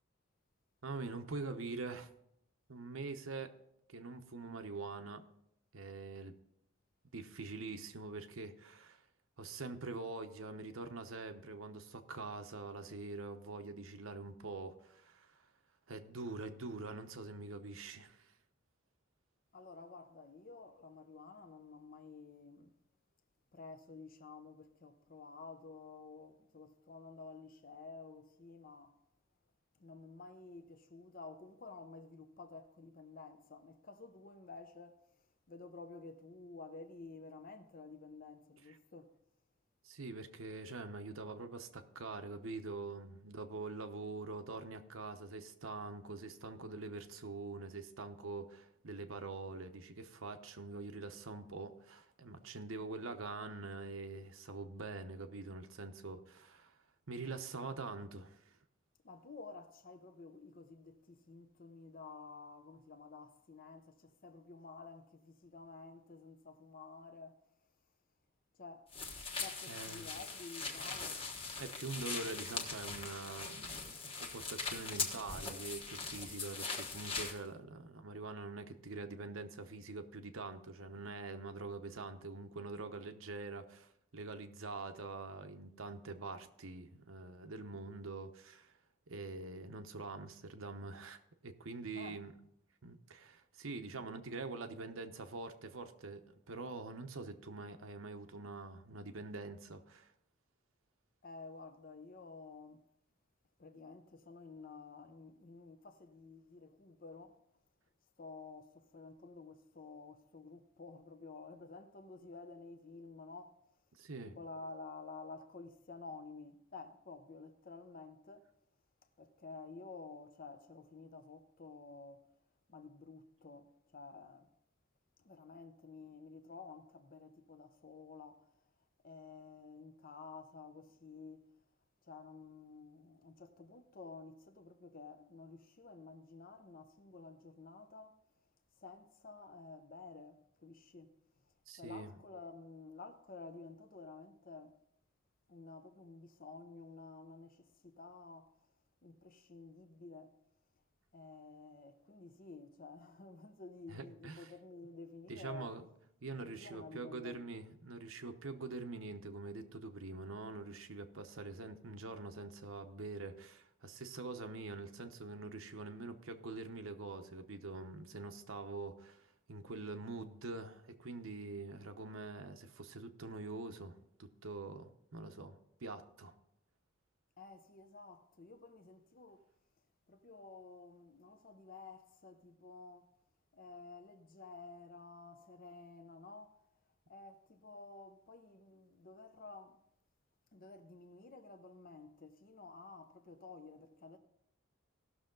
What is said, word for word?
Mami, non puoi capire, un mese che non fumo marijuana è difficilissimo perché ho sempre voglia, mi ritorna sempre quando sto a casa la sera, ho voglia di chillare un po'. È dura, è dura, non so se mi capisci. Allora, guarda, io la marijuana non ho mai preso, diciamo, perché ho provato, soprattutto quando andavo al liceo, sì, ma non mi è mai piaciuta o comunque non ho mai sviluppato, ecco, dipendenza. Nel caso tuo, invece, vedo proprio che tu avevi veramente la dipendenza, giusto? Sì, perché cioè, mi aiutava proprio a staccare, capito? Dopo il lavoro, torni a casa, sei stanco, sei stanco delle persone, sei stanco delle parole, dici che faccio? Mi voglio rilassare un po'. E mi accendevo quella canna e stavo bene, capito? Nel senso, mi rilassava tanto. Ma tu ora c'hai proprio i cosiddetti sintomi da, come si chiama, da astinenza, cioè stai proprio male anche fisicamente, senza fumare, cioè, sei a questi livelli, diciamo. È più un dolore di zampa, è una impostazione mentale che, che fisica, perché comunque cioè, la, la- la marijuana non è che ti crea dipendenza fisica più di tanto, cioè non è una droga pesante, comunque è una droga leggera, legalizzata in tante parti eh, del mondo e non solo a Amsterdam. E quindi Eh, mm, sì, diciamo, non ti crea quella dipendenza forte, forte, però non so se tu mai, hai mai avuto una, una dipendenza. eh, guarda, io praticamente sono in, in- in fase di, di recupero, sto, sto frequentando questo, questo gruppo, proprio, è presente quando si vede nei film, no? Tipo Sì. la, la, la- l'Alcolisti Anonimi, eh, proprio letteralmente, perché io, cioè, c'ero finita sotto, ma di brutto, cioè, veramente mi, mi ritrovo anche a bere tipo da sola, eh, in casa, così, cioè, non- a un certo punto ho iniziato proprio che non riuscivo a immaginare una singola giornata senza eh, bere, capisci? Cioè Sì, l'alcol mm, l'alcol era diventato veramente una- proprio un bisogno, una, una necessità imprescindibile. E quindi sì, cioè, penso di, di- di potermi definire diciamo, io non così riuscivo una più a dipendente. godermi, non riuscivo più a godermi niente, come hai detto tu prima, no? Non riuscivi a passare sen- un giorno senza bere. La stessa cosa mia, nel senso che non riuscivo nemmeno più a godermi le cose, capito? Se non stavo in quel mood e quindi era come se fosse tutto noioso, tutto, non lo so, piatto. Eh sì, esatto, io poi mi sentivo proprio, non lo so, diversa, tipo eh, leggera, serena, no? E tipo poi mh, dover, dover diminuire gradualmente fino a proprio togliere, perché adesso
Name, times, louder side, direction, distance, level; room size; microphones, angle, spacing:
voice 1, 0.8-2.1 2.7-3.5 3.9-5.2 5.7-6.3 7.1-9.0 9.4-15.5 15.9-18.3 38.7-38.8 39.8-56.7 57.1-58.4 69.7-70.1 71.6-88.7 89.1-92.3 92.8-100.1 114.0-114.3 141.7-142.1 153.9-154.5 155.3-155.9 156.2-176.3, right 3 dB, 85° right, 1.0 m, -45 dB
voice 2, 19.5-22.8 23.5-28.9 29.8-35.0 35.5-39.1 57.6-57.8 59.0-67.4 68.6-68.9 69.4-71.2 91.9-92.2 101.2-102.8 103.6-107.4 108.2-113.5 114.2-118.5 119.2-122.2 122.7-124.5 125.2-128.5 129.0-131.5 132.0-138.2 138.8-141.1 141.7-144.8 145.5-148.5 149.0-150.3 151.1-155.7 156.4-157.4 177.4-179.4 180.1-183.1 183.5-186.5 187.1-189.8 190.5-194.2, left 3 dB, 45° left, 0.7 m, -52 dB
sound 1, 68.9-77.4, left 4 dB, 30° left, 1.3 m, -41 dB
17.0 x 6.4 x 3.9 m
head